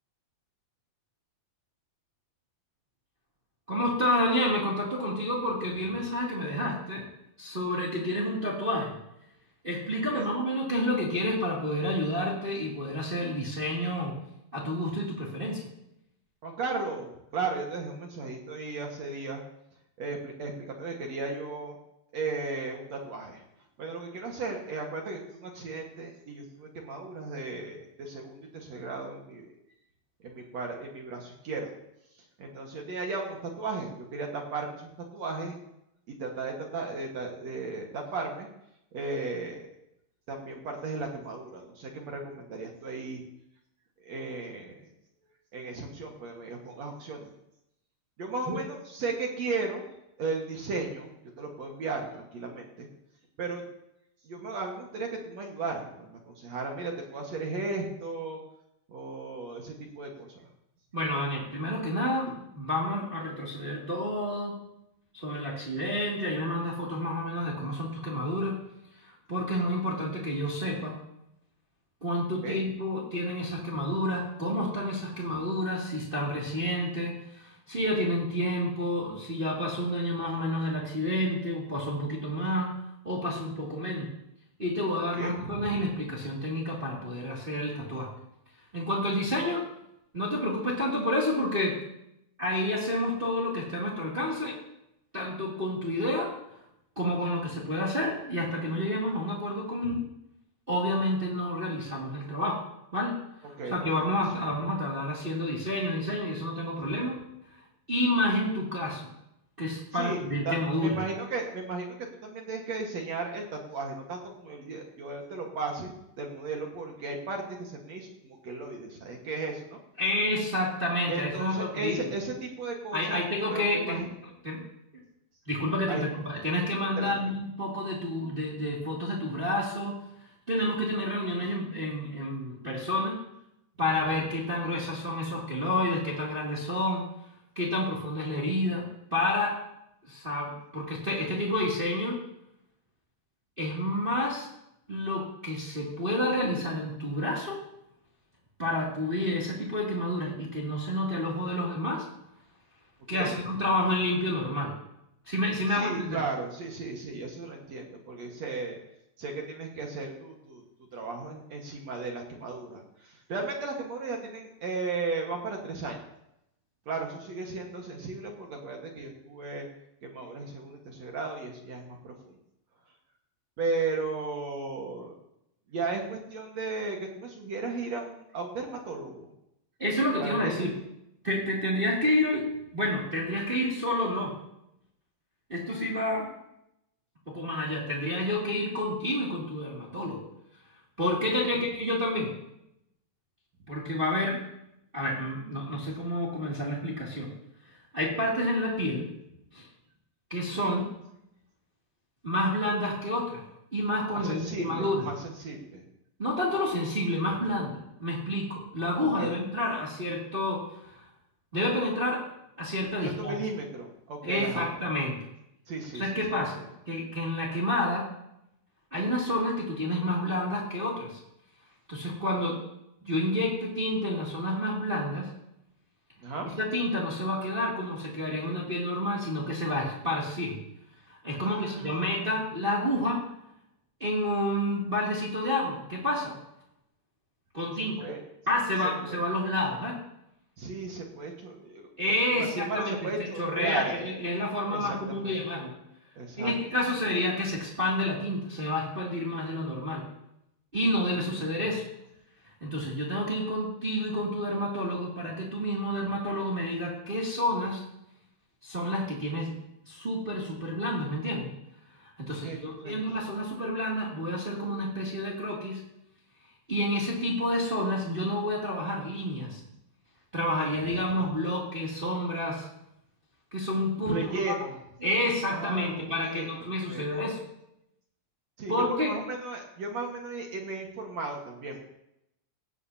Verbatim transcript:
¿Cómo está, Daniel? Me contacto contigo porque vi el mensaje que me dejaste sobre que tienes un tatuaje. Explícame más o menos qué es lo que quieres para poder ayudarte y poder hacer el diseño a tu gusto y tu preferencia. Juan Carlos, claro, yo te dejé un mensajito ahí hace días eh, expli- explicando que quería yo eh, un tatuaje. Bueno, lo que quiero hacer, es, acuérdate que yo tuve un accidente y yo tuve quemaduras de, de segundo y tercer grado en mi, en mi, par- en mi brazo izquierdo. Entonces yo tenía ya unos tatuajes, yo quería taparme esos tatuajes y tratar de, tata- de ta- de taparme eh, también partes de la quemadura. No sé qué me recomendarías tú ahí eh, en esa opción, pues me pongas opciones. Yo más o menos sé que quiero el diseño, yo te lo puedo enviar tranquilamente, pero yo me, a mí me gustaría que tú me ayudaras, pues me aconsejaras, mira, te puedo hacer esto o ese tipo de cosas. Bueno, Daniel, primero que nada, vamos a retroceder todo sobre el accidente. Ahí me mandas fotos más o menos de cómo son tus quemaduras, porque es muy importante que yo sepa cuánto ¿Ok? tiempo tienen esas quemaduras, cómo están esas quemaduras, si están recientes, si ya tienen tiempo, si ya pasó un año más o menos del accidente, o pasó un poquito más, o pasó un poco menos. Y te voy a dar ¿Ok? las razones y la explicación técnica para poder hacer el tatuaje. En cuanto al diseño, no te preocupes tanto por eso, porque ahí hacemos todo lo que esté a nuestro alcance, tanto con tu idea como con lo que se puede hacer, y hasta que no lleguemos a un acuerdo común obviamente no realizamos el trabajo, ¿vale? Ok, O sea que perfecto, vamos a, sí. vamos a tardar haciendo diseño, diseño, y eso no tengo problema. Y más en tu caso, que es para Sí, cubrir ta- me quemaduras. imagino que, me imagino que tú también tienes que diseñar el tatuaje, no tanto como yo, yo te lo pase del modelo, porque hay partes que se me hizo como queloides, ¿sabes qué es eso, no? Exactamente, a eso es Entonces, lo que ese, iba. ese tipo de Ahí, cosas, ahí tengo pues me que, ten- imagino. ten- disculpa que te Ahí, interrumpa, tienes que mandarme tranquilo. un poco de, tu, de, de fotos de tu brazo. Tenemos que tener reuniones en, en, en persona para ver qué tan gruesas son esos queloides, qué tan grandes son, qué tan profunda es la herida, para, sab- porque este, este tipo de diseño es más lo que se pueda realizar en tu brazo para cubrir ese tipo de quemaduras y que no se note al ojo de los demás, que hacer Ok. un trabajo en limpio normal. ¿Sí me, sí me hago Sí, entender? claro, sí, sí, sí, eso lo entiendo, porque sé, sé que tienes que hacer tu, tu, tu trabajo en- encima de las quemaduras. Realmente las quemaduras ya tienen, eh, van para tres años. Claro, eso sigue siendo sensible porque acuérdate que yo tuve quemaduras de segundo y tercer grado y eso ya es más profundo. Pero ya es cuestión de que tú me sugieras ir a un, a un dermatólogo Eso es lo que te para iba a que me... decir. Te, te- tendrías que ir, al- bueno, tendrías que ir solo, no. Esto sí va un poco más allá. Tendría yo que ir contigo y con tu dermatólogo. ¿Por qué tendría Ok, que ir yo también? Porque va a haber, a ver, mm, no, no sé cómo comenzar la explicación. Hay partes en la piel que son sí, más blandas que otras y más más cuando hay una sensible, quemadura. más sensible. No tanto lo sensible, más blanda. Me explico. La aguja debe Ok, entrar a cierto, debe penetrar a cierta cierto distancia. milímetro. Ok, ajá. Exactamente. Sí, sí, Entonces, sí, ¿qué sí, pasa? entiendo. Que, que en la quemada hay unas zonas que tú tienes más blandas que otras. Entonces, cuando yo inyecte tinta en las zonas más blandas, Ajá. esa tinta no se va a quedar como se quedaría en una piel normal, sino que se va a esparcir. Es como que si yo Ah, meta la aguja en un baldecito de agua. ¿Qué pasa? Con se tinta. puede, Ah, se se va, se puede, va a los lados, ¿eh? sí, se puede, cho- eh, en Guatemala se Exactamente, puede se chorrea, chorrear. es, es la forma más común de Exactamente, llamarlo. En este exacto. caso se diría que se expande la tinta, se va a expandir más de lo normal. Y no debe suceder eso. Entonces yo tengo que ir contigo y con tu dermatólogo para que tu mismo dermatólogo me diga qué zonas son las que tienes súper, súper blandas, ¿me entiendes? Ok, Entonces yo viendo perfecto. las zonas súper blandas voy a hacer como una especie de croquis y en ese tipo de zonas yo no voy a trabajar líneas, trabajaría digamos bloques, sombras, que son un punto más. Relleno. Ah, Exactamente, ok, para que no me ok. suceda eso. Sí, yo porque más o Porque menos, yo más o menos he- me he informado también.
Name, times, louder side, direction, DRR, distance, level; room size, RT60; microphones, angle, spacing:
voice 1, 3.7-7.0 7.4-8.9 9.6-14.2 14.5-15.7 48.5-48.6 60.9-64.6 65.1-68.6 69.0-71.0 72.0-82.8 83.0-84.1 84.6-88.1 88.7-89.6 90.1-91.8 92.4-94.5 95.1-96.3 97.0-100.0 100.7-102.6 102.9-103.2 103.7-107.2 107.9-109.1 109.6-111.0 120.0-122.1 122.9-124.1 124.4-124.6 125.5-130.0 130.5-133.2 133.8-137.1 137.6-139.5 140.0-142.2 143.6-144.5 144.9-147.6 148.6-152.1 153.1-154.8 155.3-156.2 179.8-180.7 181.2-182.5 182.7-184.3 185.5-186.3 187.3-190.3 191.0-192.3 193.7-194.4 194.9-197.3 197.9-199.1 199.5-199.7 200.3-200.9 202.2-203.4 203.7-205.0 206.2-211.0 211.5-212.2 212.6-213.3 214.2-215.2 215.9-218.1 218.9-221.2 221.9-222.6 223.0-225.3 226.6-230.6 231.1-233.2 234.0-236.4 237.5-238.0 238.5-240.0 242.0-245.7 246.4-250.0 250.7-251.8 252.6-257.8 258.6-259.5 259.9-261.5 262.0-265.8 266.7-269.6 270.3-272.7 273.5-274.5 275.0-277.4 278.7-279.1, left 1 dB, 15° right, -3 dB, 1.9 m, -29 dB
voice 2, 16.4-19.4 20.0-21.8 22.1-23.4 23.8-29.5 30.2-31.8 32.4-35.5 36.1-38.5 38.9-39.7 40.3-43.2 44.0-44.9 45.5-47.3 48.2-49.8 50.2-52.9 53.4-53.6 54.2-58.4 58.9-60.3 72.4-72.6 75.3-75.4 85.2-85.9 99.8-100.0 103.6-103.8 109.9-119.8 121.1-124.1 125.9-126.0 127.0-127.1 153.1-153.3 155.7-158.8 159.2-160.6 160.9-166.0 166.9-169.7 170.0-172.4 173.6-175.1 175.7-179.3 180.2-180.7 191.4-191.6 200.5-200.7 204.1-205.8 209.0-209.3 213.0-214.7 215.7-216.6 226.2-226.5 231.4-232.4 238.0-238.2 239.0-239.2 240.6-241.9 242.3-244.1 244.7-245.3 246.2-246.5 251.2-251.6 262.4-262.6 262.8-263.2 270.8-271.0 274.1-274.8 275.5-276.5 276.9-277.0 278.6-281.8, right 3 dB, 55° right, 1 dB, 2.2 m, -35 dB
17.5 x 16.0 x 2.8 m, 0.81 s
omnidirectional pair, 4.7 m